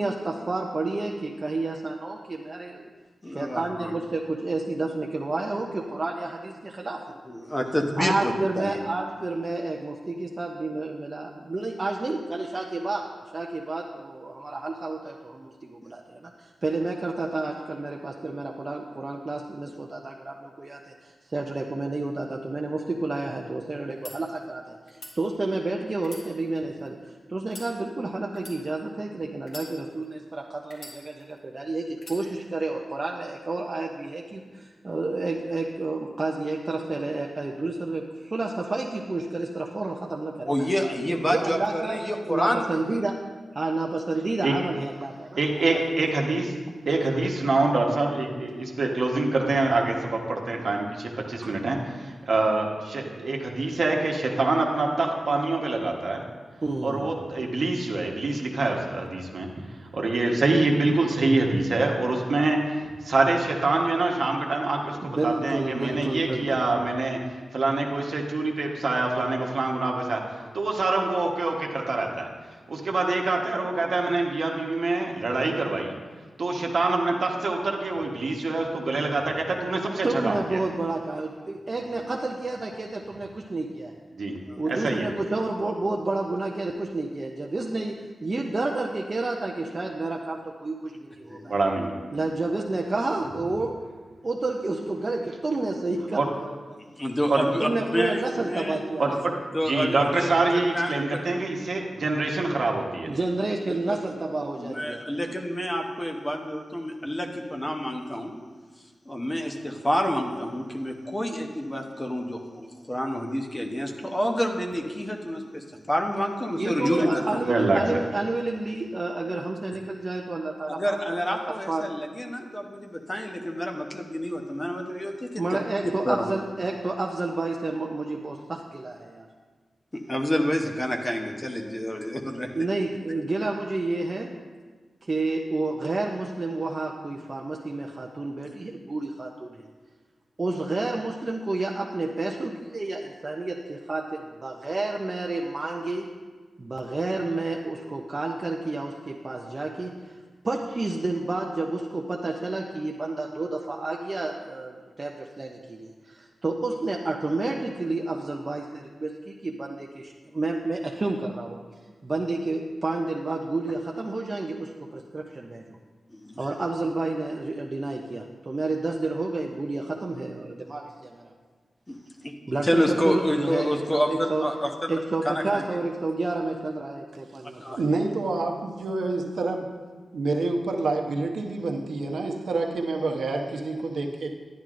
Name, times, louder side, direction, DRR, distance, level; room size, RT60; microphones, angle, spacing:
voice 1, 0.0-2.9 3.3-7.2 8.0-13.1 13.3-40.7 41.3-42.0 42.3-43.2 43.5-45.4 45.7-46.1 51.4-51.5 56.6-57.1 65.0-66.6 80.0-83.9 84.6-91.5 92.1-93.8 94.2-96.3 97.6-99.2 103.1-105.0 116.6-121.0 121.2-121.8 125.4-129.3 132.5-134.3 135.0-139.7 140.4-146.1 146.6-150.2 150.4-161.6 162.0-165.8 166.4-171.3 172.5-174.5 174.9-177.9, right 2 dB, 30° right, 0 dB, 0.4 m, -30 dB
voice 2, 3.2-3.9 7.2-8.8 40.5-43.0 81.4-81.5 84.4-84.8 91.3-91.5 96.8-98.8 99.5-101.2 103.7-104.0 104.6-108.3 109.1-117.4 120.7-125.4 125.8-126.2 130.1-132.6 138.4-138.5 166.1-166.5 171.9-172.0 172.2-174.9 175.2-175.6 177.6-177.8, equal, 15° left, 2 dB, 0.7 m, -28 dB
sound 1, 24.0-24.2 24.9-25.1 26.0-26.9 27.4-27.7 28.3-28.6 29.4-30.1 30.7-31.4 32.0-32.2, left 1 dB, 85° left, 1.8 m, -43 dB
voice 3, 45.4-46.5 46.9-56.2 56.8-59.5 59.8-67.2 67.5-72.3 72.7-75.9 76.4-80.6 84.2-84.3 84.8-85.1 91.5-92.0 96.1-96.2 97.3-97.5 99.0-99.4 99.6-103.1 117.4-118.0, right 2 dB, 50° right, 1 dB, 1.0 m, -25 dB
voice 4, 177.8-179.7 180.1-184.3, right 3 dB, 80° right, 2 dB, 0.8 m, -28 dB
11.0 x 10.5 x 2.5 m, 1.5 s
wide cardioid pair, 175°, 0 cm